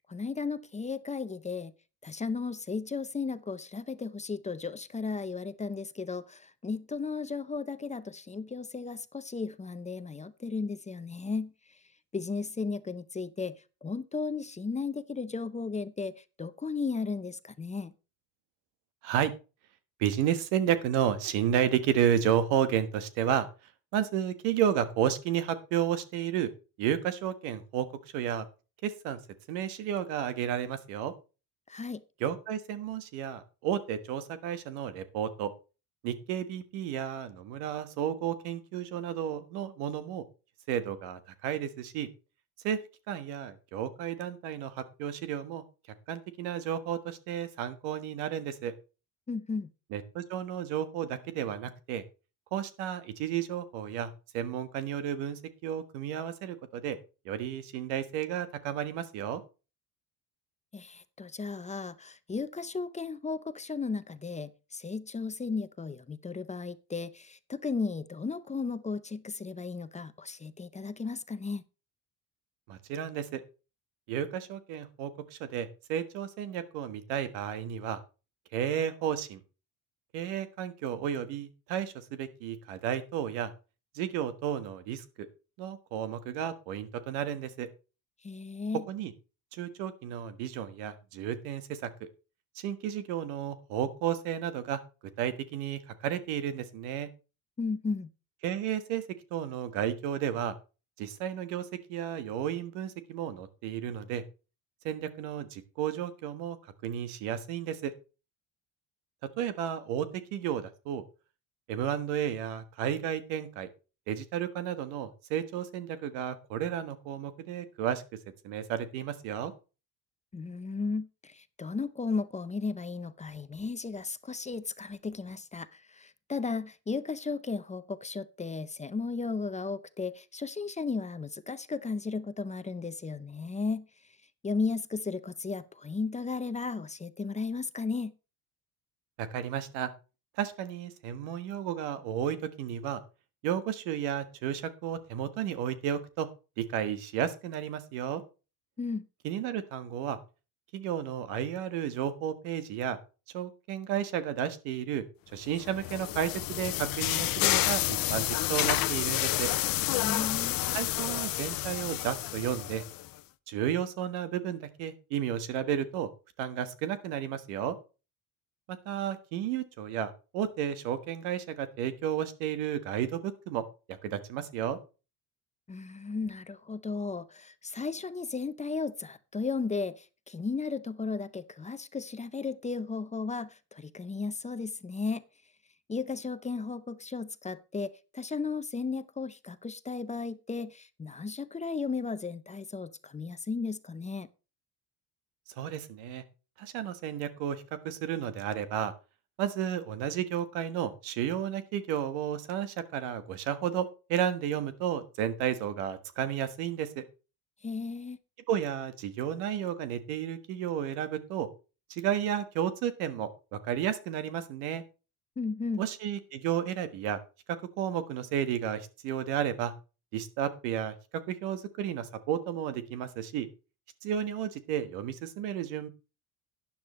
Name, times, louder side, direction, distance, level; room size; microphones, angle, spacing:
voice 1, 0.1-1.7 2.0-11.5 12.1-13.6 13.8-17.9 31.7-32.0 49.3-49.7 60.7-71.6 88.2-88.8 97.6-98.1 120.3-133.9 134.4-138.1 148.8-149.1 160.0-160.6 175.7-185.2 185.9-194.3 207.6-208.2 215.4-215.8, left 4 dB, 15° left, 0.6 m, -35 dB
voice 2, 20.0-23.5 23.9-26.5 26.8-27.9 28.1-28.4 28.8-29.2 29.5-31.1 32.2-35.5 36.0-40.2 40.7-42.1 42.6-42.8 43.1-45.6 46.1-48.7 49.9-52.0 52.5-57.0 57.2-59.4 72.7-73.4 74.1-78.0 78.5-79.4 80.1-83.5 83.9-85.3 85.6-87.7 88.9-89.1 89.5-91.9 92.6-94.8 95.2-97.1 98.4-99.0 99.3-100.5 101.0-104.2 104.8-106.6 106.8-107.9 109.4-111.0 111.7-113.7 114.1-118.0 118.4-119.5 139.2-139.9 140.4-143.0 143.4-146.3 146.6-148.2 149.2-150.2 150.7-153.0 153.3-155.0 155.3-159.5 160.7-162.8 163.5-166.1 166.4-167.8 168.8-174.8 195.6-196.2 196.6-198.9 199.4-207.0 208.5-211.5 211.9-214.8 215.8-217.2 217.8-219.7 220.1-220.9 221.3-223.5 224.0-225.9, right 10 dB, 90° right, 1.5 m, -32 dB
sound 1, 155.5-163.1, left 16 dB, 60° left, 0.8 m, -29 dB
12.0 x 10.5 x 3.2 m
cardioid pair, 105°, 40 cm